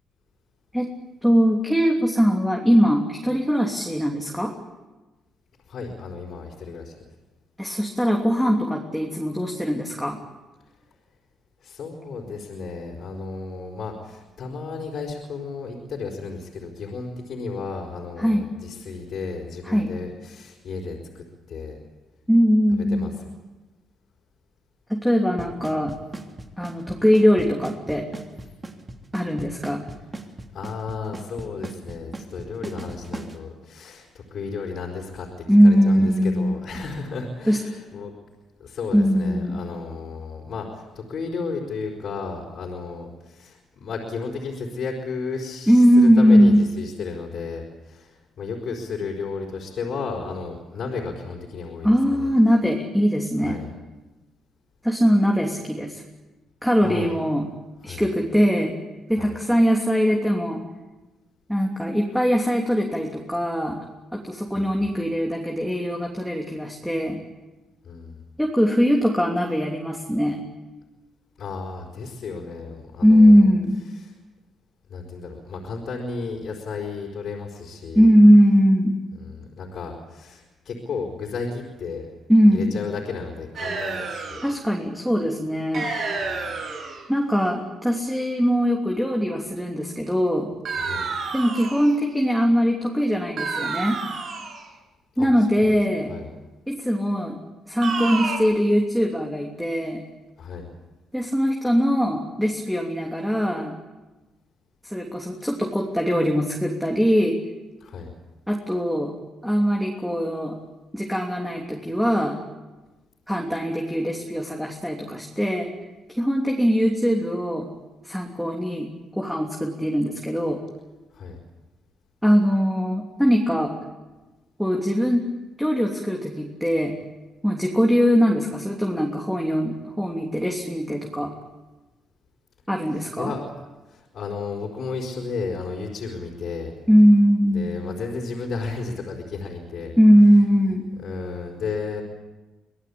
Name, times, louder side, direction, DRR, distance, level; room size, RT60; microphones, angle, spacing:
voice 1, 1.2-4.5 7.6-10.2 18.2-18.4 19.7-19.9 22.3-23.1 24.9-26.0 26.6-28.1 29.1-29.8 35.5-36.5 37.5-37.6 38.9-39.6 45.7-46.6 51.8-53.6 54.8-56.0 56.6-57.5 57.8-58.7 59.1-60.6 61.5-63.8 64.1-67.2 68.4-70.4 73.0-73.8 77.9-78.9 82.3-82.8 84.4-85.9 87.1-90.5 91.3-94.0 95.2-96.1 96.7-97.4 97.7-100.0 101.1-103.7 104.8-107.4 108.5-109.1 109.4-110.6 110.9-112.4 113.3-115.7 116.2-117.7 118.0-118.9 119.1-120.6 122.2-123.7 124.6-125.2 125.6-126.9 127.4-131.3 132.7-133.3 136.9-137.7 140.0-140.9, equal, ahead, 0 dB, 3.0 m, -20 dB
voice 2, 5.7-6.9 11.6-21.8 22.8-23.1 30.5-35.3 35.6-38.1 38.6-52.3 53.4-53.7 56.8-57.1 57.8-58.1 59.2-59.3 64.5-64.9 67.8-68.2 71.4-73.5 73.9-74.1 74.9-78.1 79.2-82.1 82.5-84.4 86.2-86.6 90.8-91.1 95.1-95.3 95.6-95.8 96.1-96.3 100.4-100.7 107.8-108.1 121.1-121.4 132.9-133.4 133.8-136.7 137.5-139.9 141.0-142.0, left 4 dB, 65° left, 0 dB, 4.7 m, -33 dB
Drum kit / Snare drum / Bass drum, 25.4-33.3, right 2 dB, 25° right, 3.2 m, -36 dB
sound 1, 83.6-84.6 85.7-87.0 90.7-92.0 93.4-94.7 97.8-98.4, right 4 dB, 60° right, 7.0 m, -29 dB
25.5 x 17.5 x 8.6 m, 1.1 s
cardioid pair, 90°, 0 cm